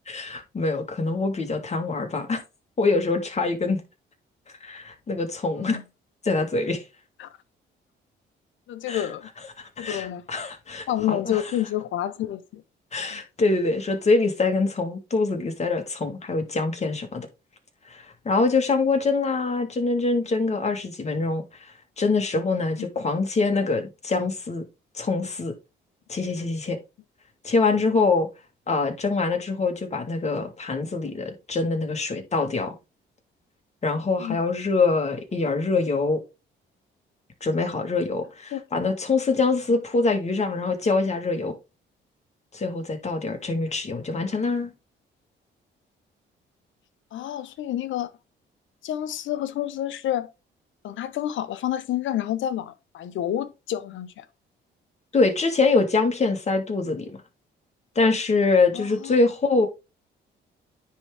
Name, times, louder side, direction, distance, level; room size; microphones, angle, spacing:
voice 1, 0.1-2.4 2.8-3.8 4.6-5.8 6.2-6.8 8.9-9.1 9.6-11.4 12.9-17.3 17.9-21.4 22.0-24.6 24.9-25.5 26.1-26.8 27.4-28.3 28.7-32.7 33.8-36.2 37.4-41.6 42.5-44.7 55.1-57.2 58.0-59.7, left 3 dB, 35° left, 2.0 m, -24 dB
voice 2, 8.7-9.3 9.8-10.2 10.9-12.6 13.1-13.2 34.2-34.4 38.5-38.6 47.1-48.1 48.8-50.3 50.8-54.3 58.7-59.2, left 12 dB, 75° left, 0.8 m, -29 dB
9.7 x 3.7 x 3.4 m
cardioid pair, 90°, 20 cm